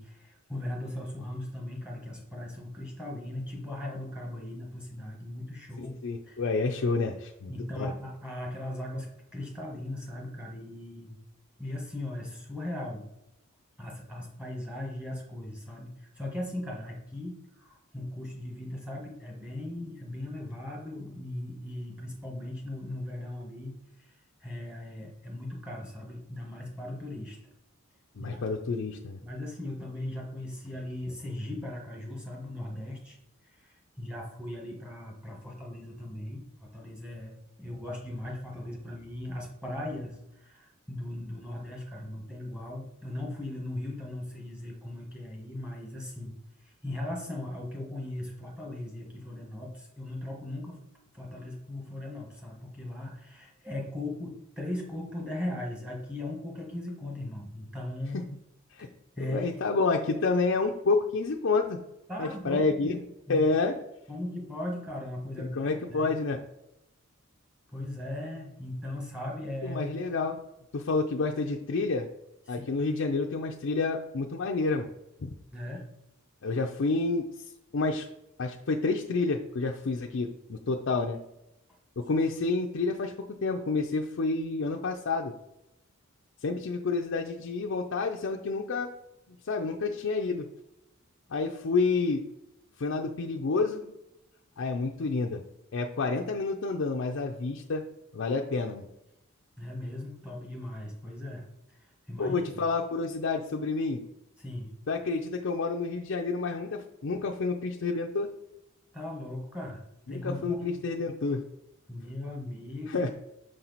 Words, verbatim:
Governador Celso Ramos também, cara, que as praias são cristalinas, tipo Arraial do Cabo aí na tua cidade, muito Sim, show. sim. Ué, é show, né? Muito Então, a- top. a- a- aquelas águas cristalinas, sabe, cara? E, e assim, ó, é surreal as, as paisagens e as coisas, sabe? Só que assim, cara, aqui o custo de vida, sabe, é bem, é bem elevado e, e principalmente no, no verão ali é, é, é muito caro, sabe? Ainda mais para o turista. Mais para o turista, né? Mas assim, eu também já conheci ali Sergipe, Aracaju, sabe, no Nordeste. Já fui ali pra, pra Fortaleza também. Fortaleza é. Eu gosto demais de Fortaleza pra mim. As praias do, do Nordeste, cara, não tem igual. Eu não fui ali no Rio, então não sei dizer como é que é aí, mas assim, em relação ao que eu conheço, Fortaleza e aqui Florianópolis, eu não troco nunca Fortaleza por Florianópolis, sabe? Porque lá é coco, três cocos por dez reais. Aqui é um coco é quinze conto, irmão. Então, Aí tá bom, aqui também é um pouco quinze conto. tá As praias doido. aqui. É. Como que pode, cara? Uma coisa. Como é que pode, né? Pois é, então, sabe, Pô, é. mas legal. Tu falou que gosta de trilha. Aqui no Rio de Janeiro tem umas trilhas muito maneiras, mano. É, Eu já fui em umas. Acho que foi três trilhas que eu já fiz aqui no total, né? Eu comecei em trilha faz pouco tempo. Comecei foi ano passado. Sempre tive curiosidade de ir, vontade, sendo que nunca, sabe, nunca tinha ido. Aí fui, fui lá do Perigoso. Aí é muito linda. É quarenta minutos andando, mas a vista vale a pena. é mesmo, top demais, pois é. Pô, vou te Imagina. falar uma curiosidade sobre mim. Sim, Tu acredita que eu moro no Rio de Janeiro, mas nunca, nunca fui no Cristo Redentor? tá louco, cara. Tem Nunca fui no como. Cristo Redentor. Meu amigo.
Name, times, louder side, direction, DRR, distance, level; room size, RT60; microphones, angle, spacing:
voice 1, 0.0-5.9 6.3-6.4 7.5-11.2 11.6-13.1 13.8-24.1 24.4-27.4 28.2-28.4 29.2-33.2 33.5-37.3 37.6-46.3 46.6-50.8 51.1-58.2 58.8-58.9 59.2-59.5 62.1-63.0 63.3-63.4 64.1-66.1 67.7-69.8 72.5-72.8 75.5-75.9 99.6-101.8 102.1-102.5 104.4-104.7 108.9-109.8 110.1-110.8 111.9-113.0, left 1 dB, 5° right, -1 dB, 1.3 m, -38 dB
voice 2, 5.8-7.5 7.8-7.9 28.2-29.2 58.1-58.2 58.7-58.9 59.3-61.8 62.2-63.0 63.3-63.7 65.4-66.4 69.6-70.4 70.7-72.1 72.5-74.9 75.2-75.3 76.4-77.2 77.7-78.1 78.4-81.2 82.0-83.1 83.4-85.3 86.4-88.9 89.5-90.5 91.3-92.2 92.8-93.9 94.6-95.4 95.7-97.8 98.1-98.9 102.2-104.0 104.9-108.3 110.1-111.4 112.9-113.1, left 3 dB, 60° left, 1 dB, 0.4 m, -29 dB
6.4 x 4.4 x 4.0 m, 0.87 s
head